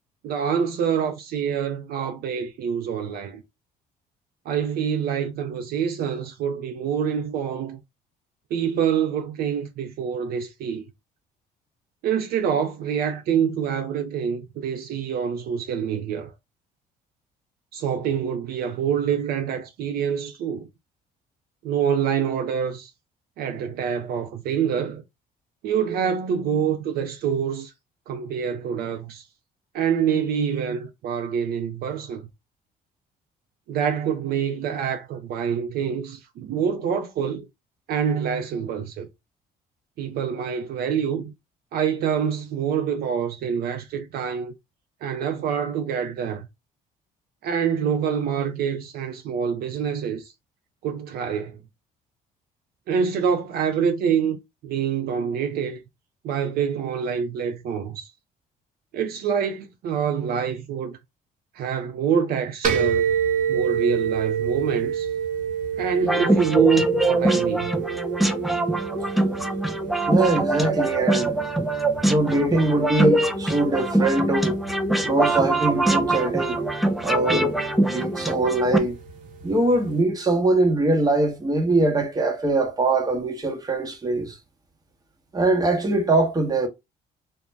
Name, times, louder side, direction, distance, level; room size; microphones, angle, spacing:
voice 1, 0.2-3.4 4.5-7.8 8.5-10.9 12.0-16.3 17.7-20.7 21.6-22.9 23.4-25.0 25.6-27.7 28.1-29.3 29.7-32.3 33.7-37.5 37.9-39.1 40.0-41.3 41.7-44.5 45.0-46.5 47.4-50.3 50.8-51.6 52.9-54.4 54.6-55.8 56.2-58.1 58.9-61.0 61.5-63.2 63.5-65.1 65.8-67.7, right 7 dB, 65° right, 0.4 m, -26 dB
sound 1, 62.6-80.0, right 8 dB, 50° right, 0.8 m, -30 dB
sound 2, 66.0-78.8, right 1 dB, ahead, 0.3 m, -23 dB
voice 2, 70.1-71.3 72.1-74.6 75.0-76.6 77.0-77.6 77.9-79.0 79.4-84.4 85.3-86.7, right 2 dB, 20° right, 0.8 m, -22 dB
2.4 x 2.1 x 3.1 m
cardioid pair, 110°, 17 cm